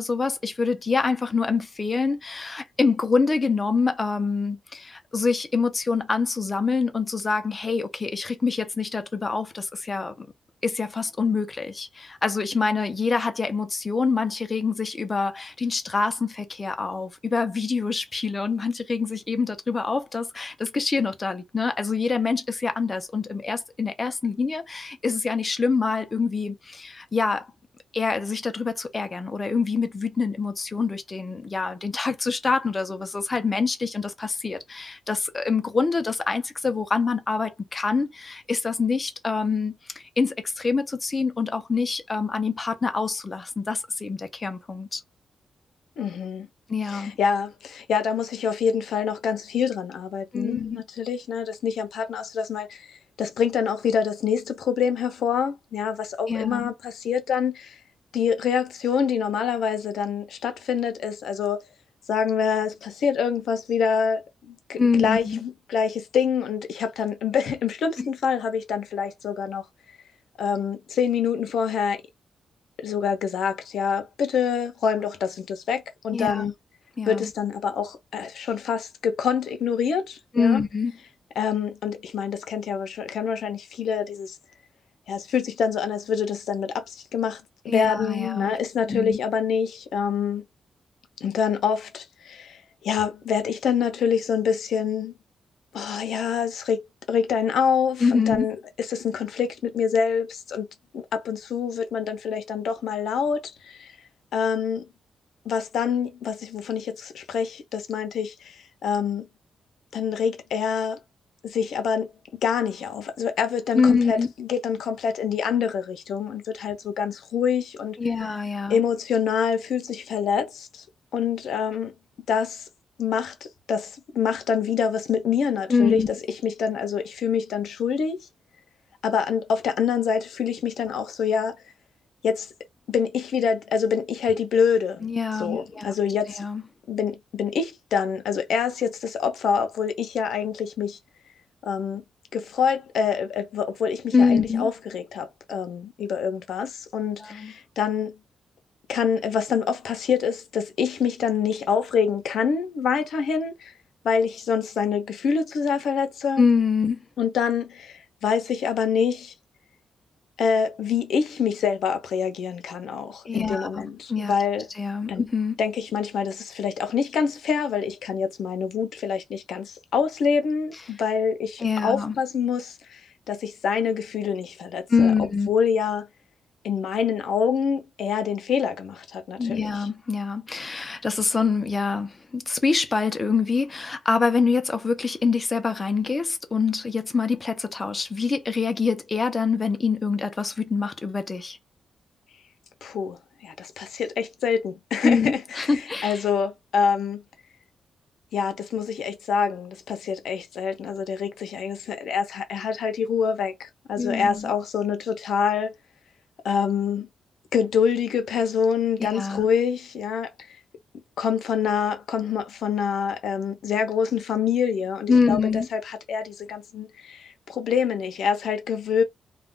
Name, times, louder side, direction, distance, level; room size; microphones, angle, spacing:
voice 1, 0.0-10.3 10.6-27.5 27.9-45.0 46.7-47.2 50.3-50.8 56.3-56.7 64.8-65.4 68.0-68.1 76.1-76.5 77.0-77.3 80.3-80.9 87.7-88.5 88.9-89.2 98.0-98.5 113.7-114.3 118.0-118.8 125.7-126.1 135.0-135.9 136.4-136.6 144.1-144.7 147.2-147.5 156.4-157.0 163.3-164.3 164.8-165.6 171.6-172.1 174.9-175.5 179.4-191.6 195.0-196.2 204.0-204.5 209.0-209.5 215.1-215.7, left 5 dB, 30° left, 0.6 m, -25 dB
voice 2, 46.0-46.5 46.9-57.8 58.1-61.7 62.1-69.6 70.4-72.0 72.8-76.5 77.1-80.6 81.4-84.4 85.1-90.4 91.2-95.1 95.7-96.8 97.1-100.7 100.9-103.9 104.3-104.9 105.4-109.3 109.9-111.0 111.4-118.0 118.7-120.8 121.1-121.9 122.3-122.6 123.0-123.3 123.7-126.2 126.4-128.2 129.0-131.6 132.2-132.5 132.9-135.1 135.4-136.4 136.9-141.0 141.6-142.0 142.3-148.1 148.9-153.7 154.0-156.4 157.2-159.3 160.4-164.7 165.1-165.2 165.6-173.0 173.3-176.1 176.6-179.7 192.8-197.2 198.3-205.7 206.4-207.1 207.5-210.6 211.2-215.4 215.7-219.0, left 7 dB, 85° left, 0.7 m, -26 dB
2.4 x 2.3 x 3.6 m
cardioid pair, 95°, 0 cm